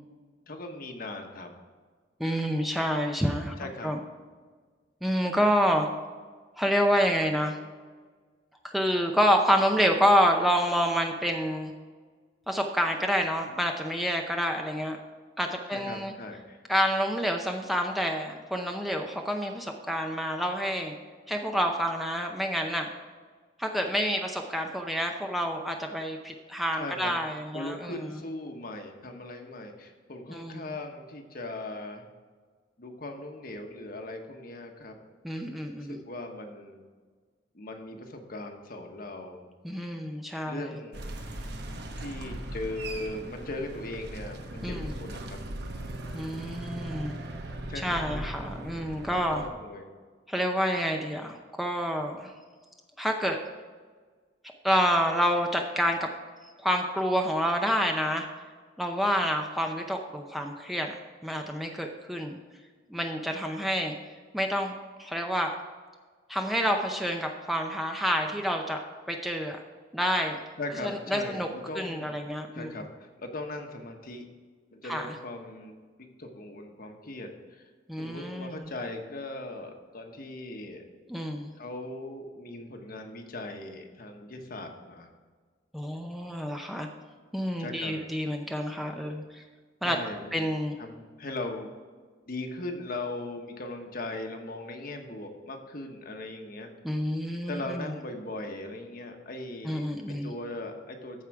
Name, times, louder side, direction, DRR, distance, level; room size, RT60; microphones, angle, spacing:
voice 1, 0.5-1.6 3.6-3.9 15.7-16.6 26.7-27.2 27.5-32.0 32.8-35.0 35.5-36.8 37.5-39.5 40.4-41.2 42.0-45.4 47.7-48.2 49.2-49.9 70.6-72.2 72.5-74.3 74.7-75.7 76.0-77.7 78.0-80.9 81.6-85.1 87.6-87.9 89.8-91.7 92.3-96.7 97.4-101.2, left 2 dB, 50° left, 4 dB, 1.2 m, -39 dB
voice 2, 2.2-4.0 5.0-5.9 6.6-7.6 8.6-11.7 12.5-15.0 15.4-16.1 16.7-20.9 21.3-22.9 23.6-28.0 30.3-30.6 35.2-36.0 39.6-40.6 44.6-44.9 46.1-47.2 47.7-49.4 50.3-52.3 53.0-53.4 54.6-56.1 56.6-58.3 58.8-60.9 61.2-62.4 62.9-63.9 64.3-64.7 65.0-65.5 66.3-69.6 69.9-70.4 71.1-71.5 71.8-72.7 74.9-75.1 77.9-78.7 81.1-81.5 85.7-86.9 87.3-89.4 89.8-90.0 90.3-90.8 96.8-97.9 99.7-100.3, equal, ahead, 2 dB, 0.6 m, -28 dB
sound 1, 40.9-49.5, right 1 dB, 60° right, 1.0 m, -38 dB
14.0 x 4.9 x 4.7 m, 1.5 s
head